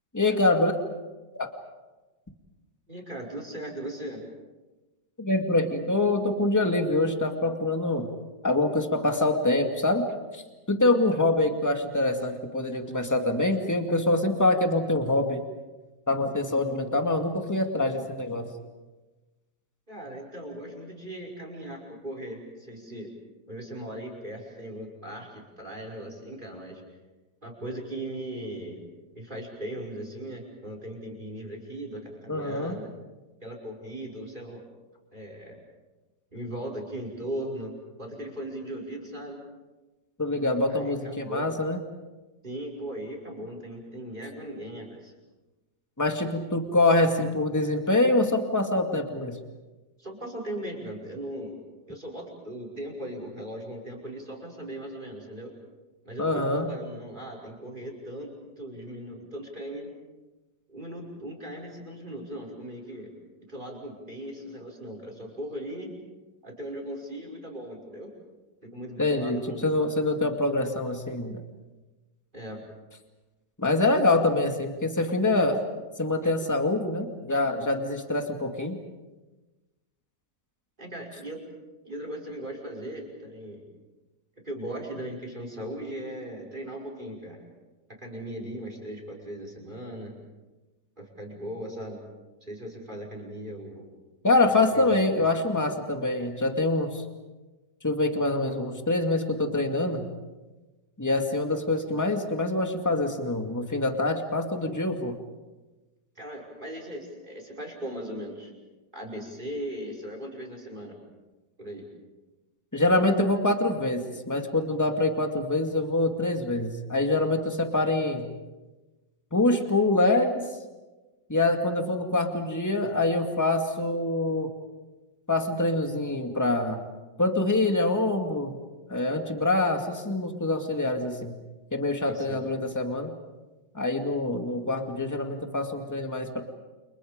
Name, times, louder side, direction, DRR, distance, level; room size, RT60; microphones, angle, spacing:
voice 1, 0.1-0.7 1.3-1.5 5.2-8.1 8.4-10.1 10.3-15.4 16.1-18.5 32.3-32.8 40.2-41.8 46.0-49.4 56.2-56.7 69.0-71.4 73.6-75.6 76.0-78.8 94.2-97.0 97.8-100.1 101.0-105.2 112.7-118.3 119.3-120.4 121.3-124.5 125.3-126.9 127.2-128.6 128.9-131.3 131.7-133.1 133.7-136.4, left 2 dB, 10° left, 4 dB, 2.1 m, -25 dB
voice 2, 2.9-4.2 19.9-23.1 23.5-26.8 27.4-28.8 29.2-32.9 33.4-34.6 35.1-35.6 36.3-39.4 40.7-41.5 42.4-45.1 50.0-51.6 51.9-55.5 56.0-59.9 60.7-63.1 63.5-65.9 66.4-68.1 68.6-69.7 72.3-72.7 80.8-81.5 81.8-83.6 84.4-87.4 88.0-90.2 91.0-92.0 92.4-93.8 94.4-95.2 106.2-108.5 108.9-111.0 111.6-111.9 132.0-132.4, right 1 dB, 25° right, 1 dB, 5.8 m, -38 dB
30.0 x 28.5 x 5.2 m, 1.1 s
omnidirectional pair, 1.9 m